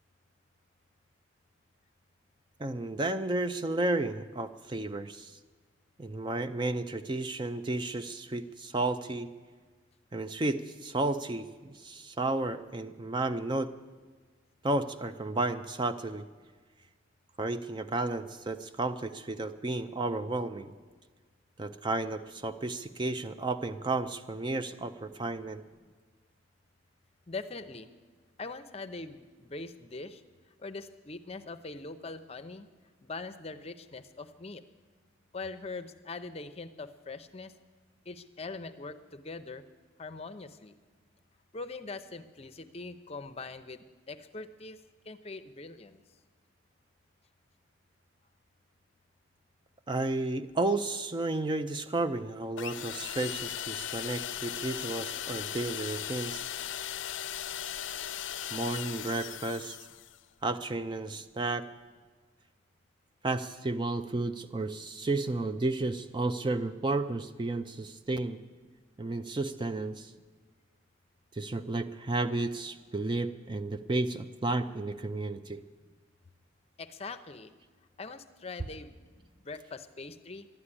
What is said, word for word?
And then there's a layering of flavors. In my, many tradition dishes, sweet, salty, I mean sweet, salty, sour, and umami note, notes are combined subtly, creating a balance that's complex without being overwhelming. That kind of sophistication often comes from years of refinement. Definitely. I once had a braised dish where the sweetness of a local honey balanced the richness of meat, while herbs added a hint of freshness. Each element worked together harmoniously, proving that simplicity combined with expertise can create brilliance. I also enjoy discovering how local specialties connect with rituals or daily routines, morning breakfast, afternoon snack, festival foods, or seasonal dishes all serve a purpose beyond sustain, I mean sustenance. These reflect habits, belief, and the pace of life in the community. Exactly. I once tried a breakfast pastry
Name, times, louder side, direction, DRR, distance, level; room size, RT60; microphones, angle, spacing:
voice 1, 2.6-5.4 6.0-9.3 10.1-11.5 11.7-13.7 14.6-16.2 17.4-20.7 21.6-25.6 49.9-56.5 58.5-59.8 60.4-61.7 63.2-68.4 69.0-70.1 71.3-75.6, right 2 dB, 25° right, 9 dB, 0.4 m, -32 dB
voice 2, 27.3-27.9 28.4-30.2 30.6-32.7 33.0-34.6 35.3-37.5 38.1-39.6 40.0-40.8 41.5-46.0 76.8-77.5 78.0-80.5, left 3 dB, 30° left, 11 dB, 0.6 m, -42 dB
sound 1, 52.6-60.2, left 10 dB, 70° left, 0.5 m, -38 dB
12.0 x 11.5 x 9.8 m, 1.5 s
head